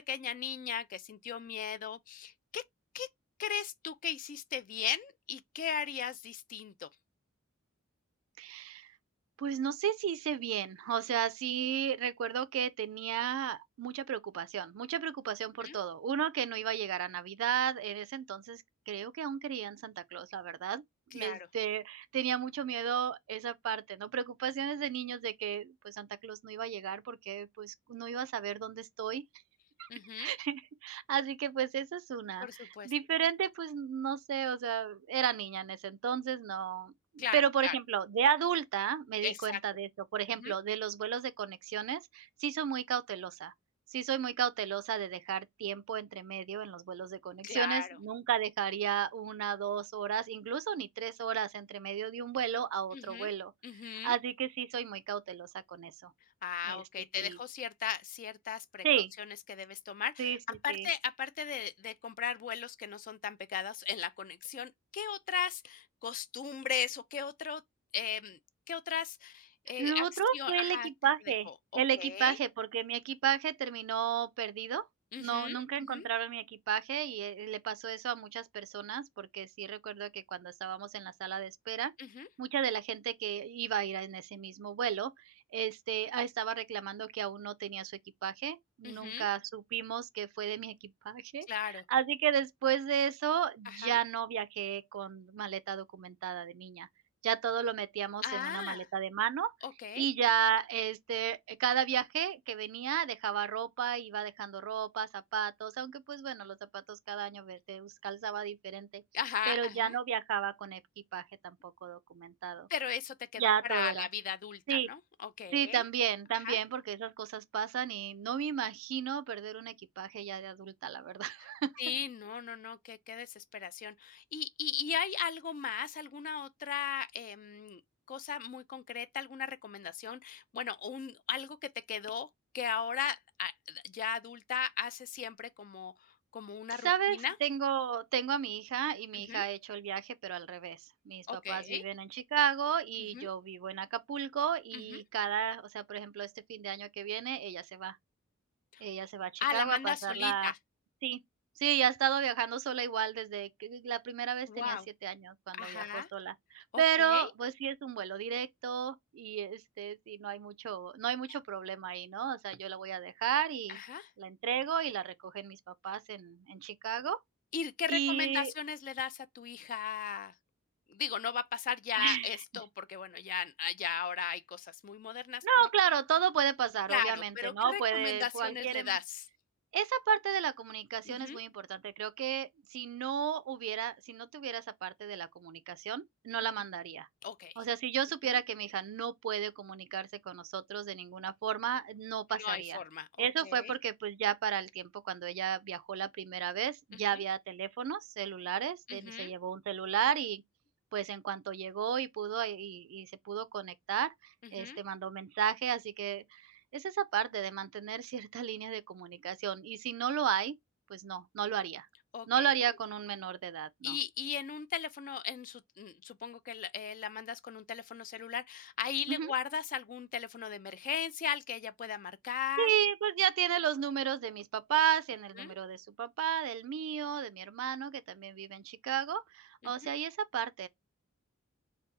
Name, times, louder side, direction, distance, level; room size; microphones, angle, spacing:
voice 1, 0.0-2.6 2.9-3.1 3.4-6.9 15.6-15.8 21.1-21.5 29.9-30.3 32.4-32.9 37.2-37.8 39.2-39.6 40.4-40.6 47.4-47.9 52.9-53.3 53.6-54.1 56.4-58.8 59.5-67.6 67.9-68.4 68.7-70.1 70.3-70.9 71.7-72.4 75.1-76.1 82.0-82.3 88.8-89.3 91.5-91.8 93.7-94.0 98.2-98.9 99.6-100.1 109.1-109.9 112.7-115.8 116.4-116.6 121.8-127.8 128.1-132.3 132.5-135.9 136.3-137.4 139.1-139.4 141.3-141.8 143.1-143.3 144.7-145.0 148.7-148.8 149.4-150.6 154.5-154.9 155.6-156.1 156.7-157.3 163.7-164.1 167.5-170.3 170.9-175.5 176.9-179.2 181.1-181.4 187.2-187.7 188.2-188.3 192.3-193.7 198.9-199.3 204.6-204.8 212.1-212.5 213.8-222.7 225.4-225.5 229.6-229.9, left 8 dB, 40° left, 0.3 m, -37 dB
voice 2, 8.4-8.9 9.4-20.8 21.1-29.2 29.8-29.9 30.2-43.5 43.9-53.5 53.8-56.1 56.7-56.8 57.2-57.4 58.8-59.1 60.2-60.9 69.8-71.5 71.8-74.9 75.2-81.9 82.4-85.1 85.5-91.5 91.7-96.9 97.2-99.5 100.0-109.0 109.5-110.8 111.1-112.7 113.4-114.1 114.7-114.9 115.5-121.7 136.8-140.8 141.1-148.0 148.8-150.5 151.0-151.2 151.6-163.8 164.2-167.2 167.9-168.5 172.0-172.3 175.4-178.9 179.7-187.1 187.6-192.8 193.2-200.4 200.9-204.1 204.5-210.5 210.9-211.9 212.3-214.0 219.1-219.3 222.6-230.7, right 9 dB, 70° right, 0.3 m, -33 dB
2.6 x 2.2 x 3.4 m
head